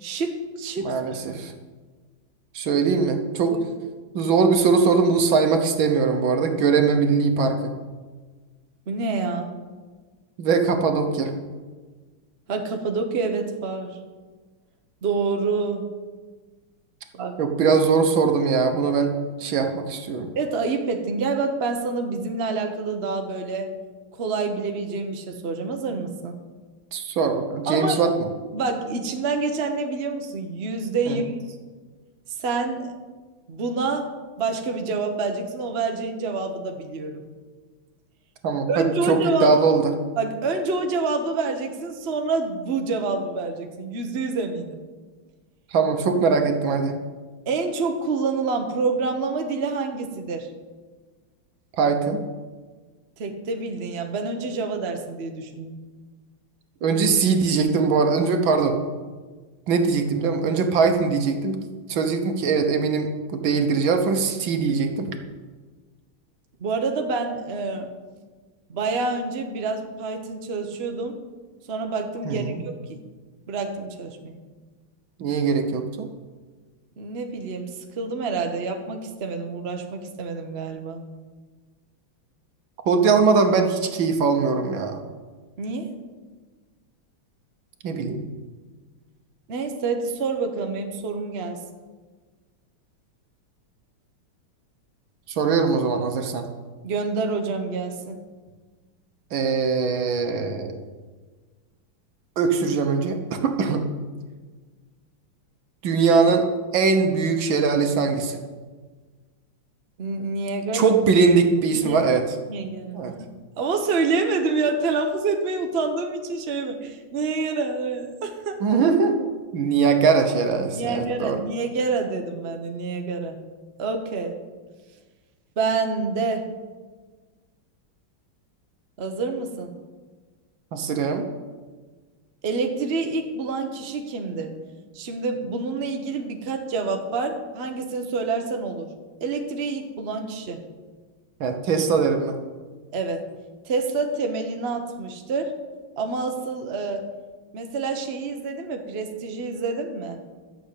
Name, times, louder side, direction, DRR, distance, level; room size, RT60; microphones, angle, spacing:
voice 1, 0.0-1.0 1.2-1.4 8.9-9.6 12.5-14.0 15.0-15.9 17.1-17.8 20.3-23.7 24.1-26.4 27.7-28.0 28.5-31.4 32.4-33.0 33.5-34.1 34.4-37.2 38.7-39.6 40.2-44.8 47.5-50.5 53.2-55.7 66.6-67.9 68.7-71.2 71.7-73.0 73.5-74.4 77.0-81.0 85.6-85.9 89.5-91.6 96.8-98.2 110.0-110.9 111.8-112.0 112.5-113.3 113.6-118.6 120.7-123.4 123.8-124.4 125.6-126.5 129.0-129.7 132.4-134.5 134.9-138.9 139.2-140.6 142.9-143.3 143.7-145.5 146.0-147.0 147.5-150.2, right 4 dB, 40° right, 5 dB, 1.0 m, -27 dB
voice 2, 0.8-1.5 2.5-3.6 4.1-7.7 10.4-11.3 17.4-19.1 19.4-20.3 26.9-28.1 31.1-31.2 38.4-39.9 45.7-47.0 51.8-52.2 56.8-58.8 59.7-61.6 61.9-65.1 72.3-72.6 75.2-76.1 82.9-85.0 87.8-88.3 95.3-96.4 99.3-100.7 102.4-103.9 105.8-106.5 106.7-108.4 110.7-112.4 112.9-113.1 118.6-119.3 119.5-121.4 130.7-131.3 141.4-142.4, right 5 dB, 70° right, 6 dB, 1.8 m, -21 dB
12.0 x 6.4 x 8.3 m, 1.4 s
omnidirectional pair, 2.3 m